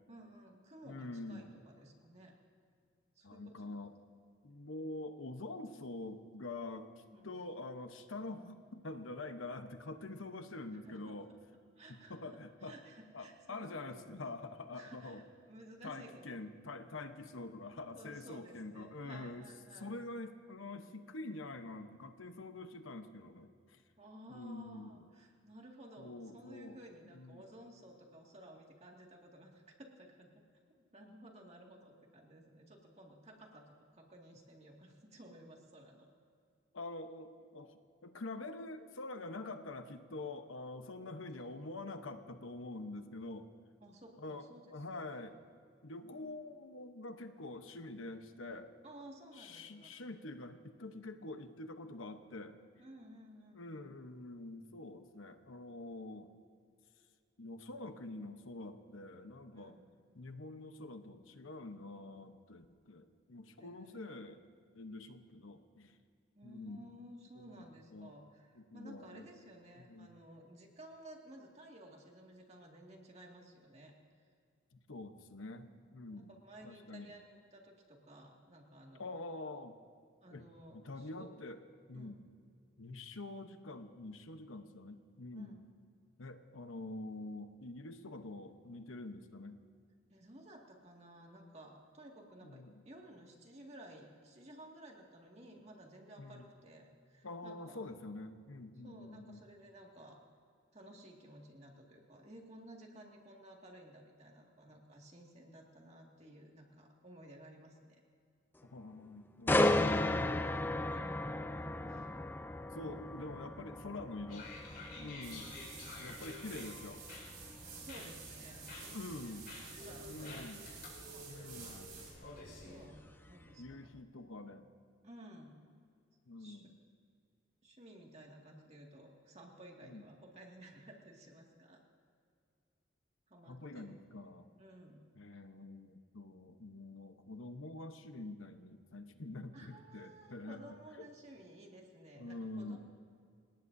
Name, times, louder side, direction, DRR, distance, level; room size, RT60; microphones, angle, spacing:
voice 1, 0.1-2.3 3.2-3.8 7.1-7.4 10.7-11.0 11.8-12.2 12.6-14.0 14.7-16.4 17.9-19.9 24.0-30.4 30.9-36.1 41.4-41.5 43.8-45.3 46.0-46.4 48.8-50.0 52.8-54.0 59.5-59.8 63.6-64.2 66.4-73.9 76.1-79.1 80.2-81.3 81.9-82.2 85.3-85.6 90.1-97.9 98.8-100.2 100.7-108.0 110.9-112.1 114.9-115.2 117.7-119.1 119.8-120.5 121.0-121.5 122.0-122.2 122.6-123.0 123.3-124.0 125.0-125.6 126.4-126.7 127.6-131.8 133.3-133.9 134.6-135.0 135.3-135.4 139.5-142.8, right 1 dB, 30° right, 0 dB, 2.1 m, -55 dB
voice 2, 0.8-1.5 3.2-3.9 4.4-11.3 12.1-12.8 13.1-15.2 15.8-19.5 19.7-23.8 24.3-25.1 26.0-26.8 27.1-27.4 36.7-43.5 44.2-45.4 45.8-48.7 49.4-52.8 53.5-56.3 57.4-59.8 60.1-64.4 64.7-66.0 66.4-66.8 67.4-68.1 68.6-69.3 69.8-70.1 74.7-76.3 76.6-77.2 79.0-79.8 80.3-80.5 80.7-81.6 81.9-82.2 82.8-85.5 86.2-89.6 92.4-92.8 96.2-96.5 97.2-99.4 108.6-110.3 112.7-114.5 115.0-115.4 115.8-117.0 118.9-119.5 120.1-120.6 121.3-121.8 123.6-124.7 126.3-126.7 129.8-130.0 133.5-134.5 135.1-140.6 141.0-141.1 142.2-142.8, left 2 dB, 80° left, 8 dB, 1.0 m, -46 dB
sound 1, 109.5-123.3 123.7-124.0, left 1 dB, 10° left, 0.4 m, -36 dB
sound 2, 114.3-122.9, left 3 dB, 50° left, 5.0 m, -52 dB
sound 3, 115.2-122.1, right 4 dB, 50° right, 4.2 m, -51 dB
28.0 x 18.5 x 2.7 m, 2.3 s
head